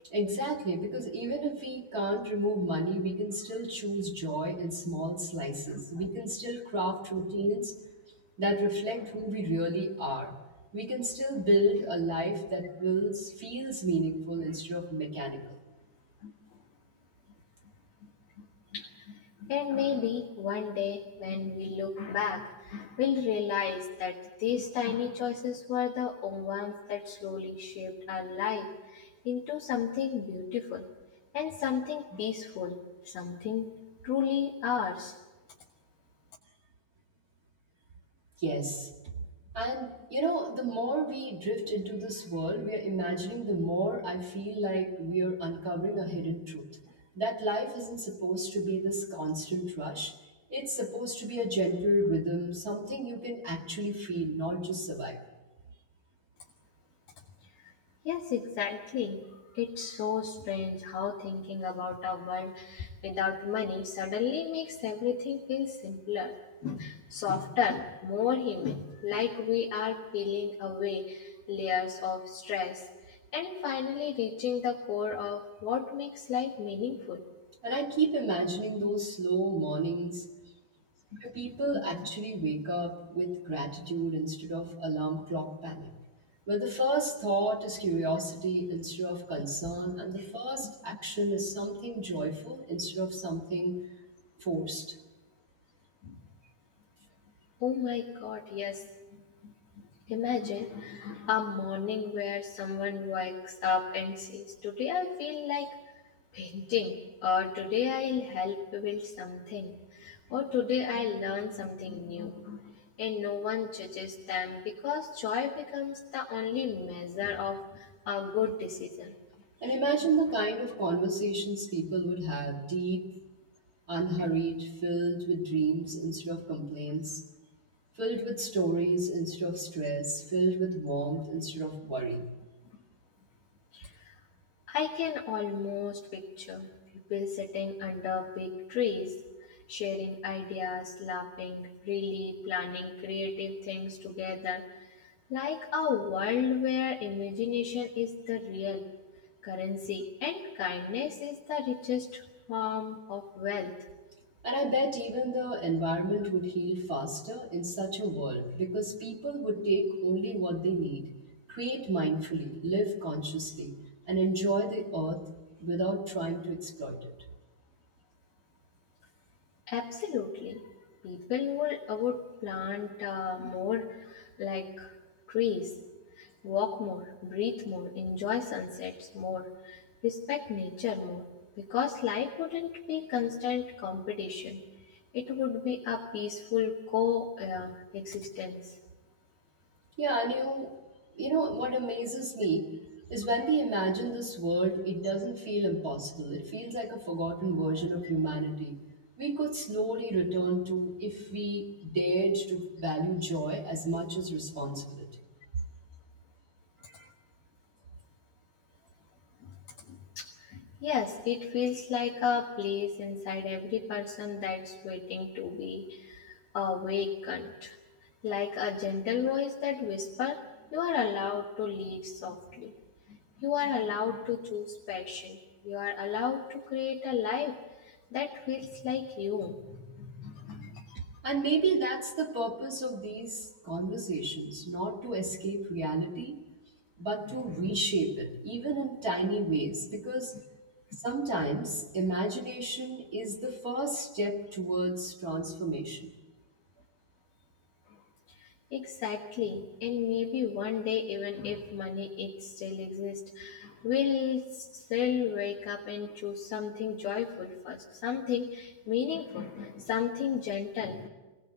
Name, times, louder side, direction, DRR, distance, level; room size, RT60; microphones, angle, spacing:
voice 1, 0.1-7.7 8.4-10.3 10.7-15.6 25.7-25.9 38.4-38.9 39.5-46.7 47.1-50.1 50.5-55.2 77.6-80.2 81.2-85.9 86.5-93.8 94.4-95.0 119.6-123.1 123.9-127.2 127.9-132.3 154.4-161.1 161.5-163.8 164.1-165.2 165.6-167.1 190.0-190.7 191.1-192.7 193.1-198.8 199.2-205.1 206.8-207.1 231.2-236.4 237.0-240.3 241.0-246.1, right 1 dB, 55° right, 2 dB, 1.0 m, -31 dB
voice 2, 18.7-30.9 31.3-32.8 33.0-33.7 34.0-35.2 57.6-57.7 58.0-66.4 66.6-77.2 81.1-81.3 81.7-81.9 90.6-90.7 96.0-96.2 97.6-98.9 99.4-105.7 106.3-119.2 133.7-134.2 134.7-136.7 137.1-139.1 139.5-148.8 149.4-152.2 152.5-153.9 169.7-170.6 171.0-174.9 175.3-175.7 176.2-181.3 181.6-184.6 184.9-188.8 198.0-198.1 209.4-209.5 209.9-217.8 218.2-220.4 220.7-222.7 223.1-225.4 225.6-231.0 237.3-237.6 248.3-261.1, left 8 dB, 70° left, 1 dB, 3.3 m, -33 dB
25.5 x 19.0 x 8.1 m, 1.2 s
omnidirectional pair, 4.9 m